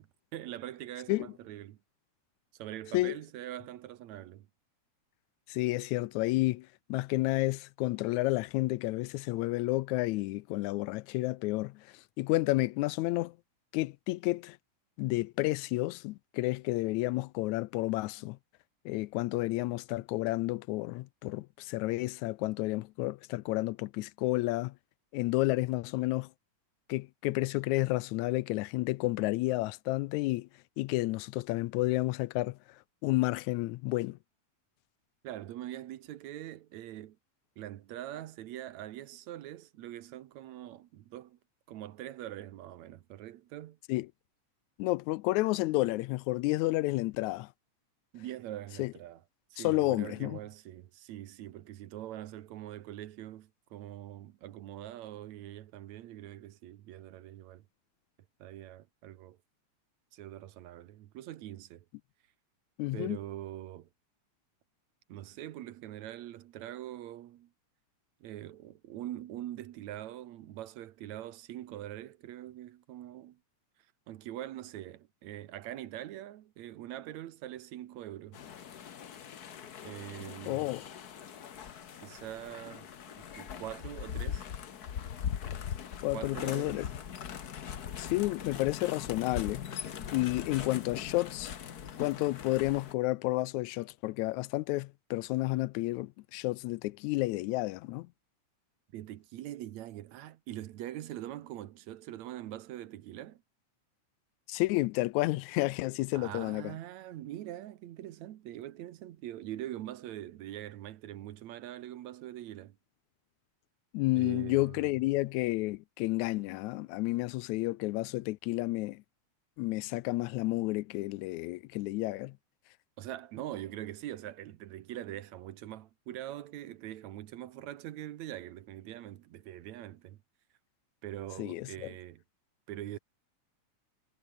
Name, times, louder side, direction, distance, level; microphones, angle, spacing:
voice 1, 0.3-1.8 2.5-4.5 35.2-37.2 37.6-41.4 41.7-43.8 48.1-49.2 49.5-57.6 58.4-59.4 60.1-61.9 62.9-63.9 65.1-67.5 68.2-73.4 74.1-78.4 79.8-80.7 82.0-84.5 86.1-86.9 98.9-103.4 106.1-112.8 114.1-114.9 123.0-130.2 131.0-132.2 132.7-133.0, right 13 dB, 75° right, 2.3 m, -43 dB
voice 2, 5.5-11.9 12.2-13.3 13.7-14.6 15.0-18.4 18.9-24.7 25.1-26.3 26.9-30.5 30.8-32.6 33.0-34.2 43.9-44.1 44.8-47.5 48.8-48.9 49.6-50.4 62.8-63.2 80.5-80.8 86.0-86.9 88.0-89.7 90.1-91.5 92.0-98.1 104.5-106.8 113.9-119.0 119.6-122.3 131.4-131.9, left 19 dB, 80° left, 1.9 m, -31 dB
sound 1, 78.3-92.9, left 8 dB, 55° left, 1.0 m, -41 dB
omnidirectional pair, 3.4 m